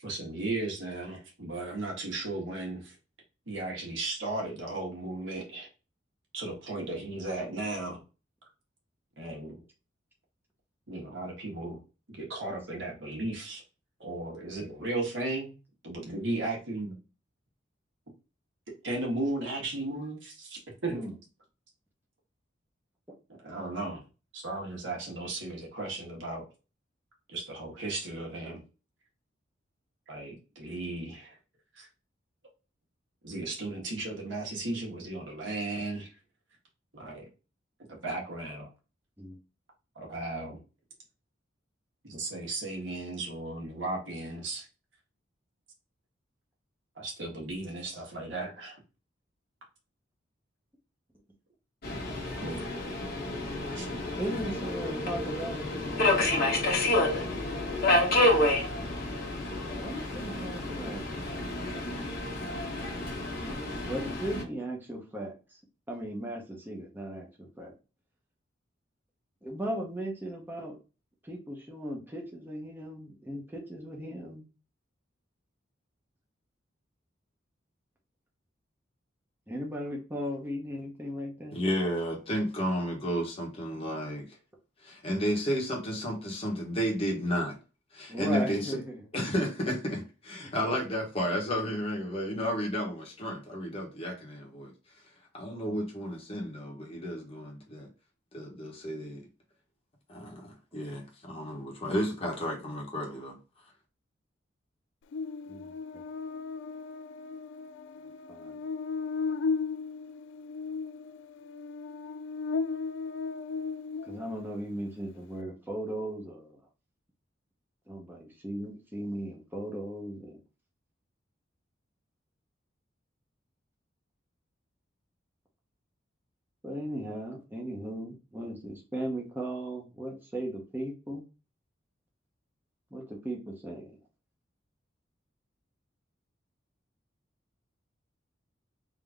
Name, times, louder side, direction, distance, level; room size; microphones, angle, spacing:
voice 1, 0.0-2.9 3.5-5.7 6.3-8.0 9.2-9.6 10.9-11.8 12.1-13.6 14.0-15.5 15.8-16.9 18.8-21.0 23.4-24.0 24.3-26.4 27.3-28.6 30.1-31.4 31.8-31.9 33.2-36.1 36.9-37.2 38.0-38.7 40.0-40.6 42.0-44.7 47.0-48.8 52.4-52.7 53.8-53.9, right 2 dB, 75° right, 1.6 m, -35 dB
Subway metro underground, 51.8-64.4, left 1 dB, 50° left, 1.2 m, -29 dB
voice 2, 54.2-56.6 59.6-61.1 63.3-65.6 65.9-67.7 69.4-70.8 71.2-74.4 79.5-81.6 88.1-89.1 95.5-95.8 105.5-106.0 108.3-108.6 114.0-116.6 117.9-120.4 126.6-131.2 132.9-134.0, right 1 dB, 10° right, 0.9 m, -37 dB
voice 3, 81.5-84.4 84.8-87.6 87.9-88.8 89.1-94.7 95.3-97.9 98.3-99.2 100.1-103.4, equal, 30° left, 1.2 m, -32 dB
Buzz, 105.1-114.6, left 4 dB, 70° left, 0.3 m, -36 dB
3.7 x 2.8 x 3.5 m
head